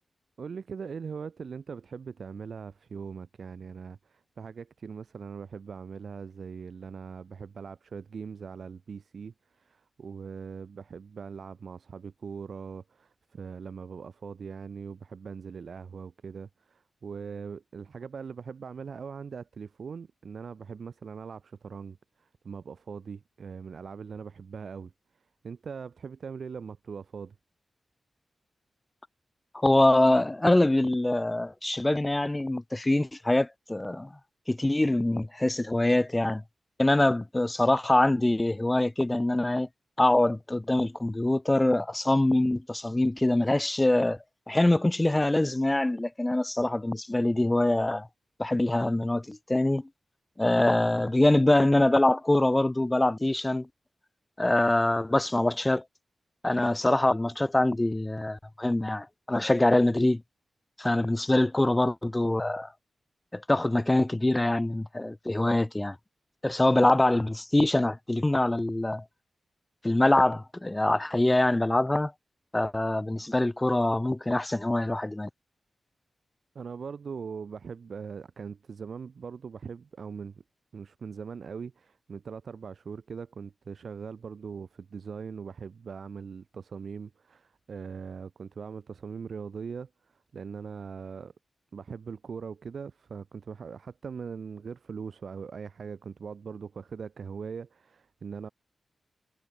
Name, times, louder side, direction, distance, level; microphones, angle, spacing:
voice 1, 0.4-24.9 25.4-27.4 76.6-80.4 80.7-91.3 91.7-98.5, right 6 dB, 60° right, 1.7 m, -41 dB
voice 2, 29.5-34.1 34.5-36.4 36.8-39.7 40.0-44.2 44.5-48.1 48.4-49.9 50.4-53.7 54.4-55.8 56.4-60.2 60.8-62.7 63.3-66.0 66.4-69.0 69.8-72.1 72.5-75.3, left 1 dB, 15° left, 0.4 m, -24 dB
wide cardioid pair, 150°, 0 cm